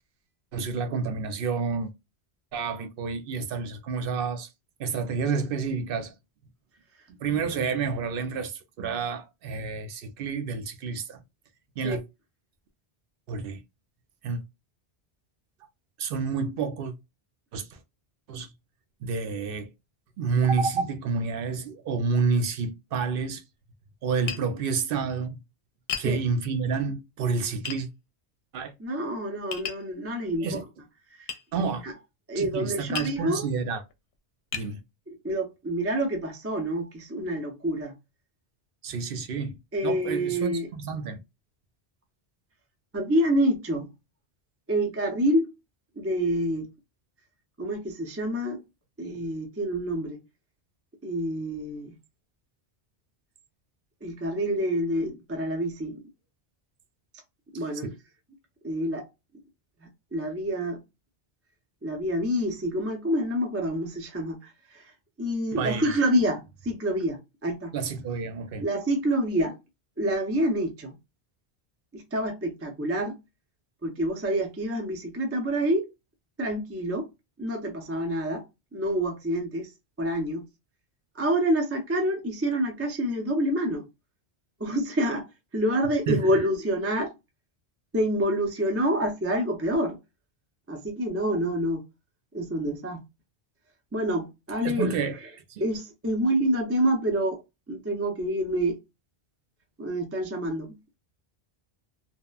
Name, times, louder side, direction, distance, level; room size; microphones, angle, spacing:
voice 1, 0.5-1.9 2.5-4.5 4.8-6.1 7.2-11.2 11.8-12.0 13.3-13.6 14.2-14.4 16.0-16.9 17.5-17.8 18.3-18.5 19.0-19.7 20.2-23.4 24.0-25.4 26.0-27.9 28.5-28.7 30.4-30.6 31.5-31.8 32.3-33.8 34.5-34.8 38.8-39.6 39.8-41.2 65.5-66.0 67.7-68.6 86.1-86.2 94.6-95.2 95.5-95.7, right 5 dB, 65° right, 0.7 m, -29 dB
Tap, 24.3-24.5 25.9-26.1 27.6-27.8 29.5-29.9 31.3-31.4 32.9-33.2 33.9-34.0 34.5-34.7, left 8 dB, 70° left, 0.8 m, -33 dB
voice 2, 28.8-30.6 31.2-31.3 31.8-31.9 32.3-33.5 35.1-37.9 39.7-40.7 42.9-43.9 44.7-45.5 46.0-46.7 47.6-48.6 49.0-50.2 51.0-52.0 54.0-56.0 57.5-58.0 58.6-59.1 60.1-60.8 61.8-64.9 65.2-67.7 68.6-69.6 70.0-71.0 71.9-73.2 73.8-75.9 76.4-77.1 77.4-78.4 78.7-79.7 80.0-80.5 81.1-83.9 84.6-85.3 85.5-87.1 87.9-90.0 90.7-91.8 92.3-93.0 93.9-95.0 95.6-97.4 97.7-98.8 99.8-101.0, right 1 dB, 20° right, 0.5 m, -27 dB
2.9 x 2.1 x 2.3 m
omnidirectional pair, 1.1 m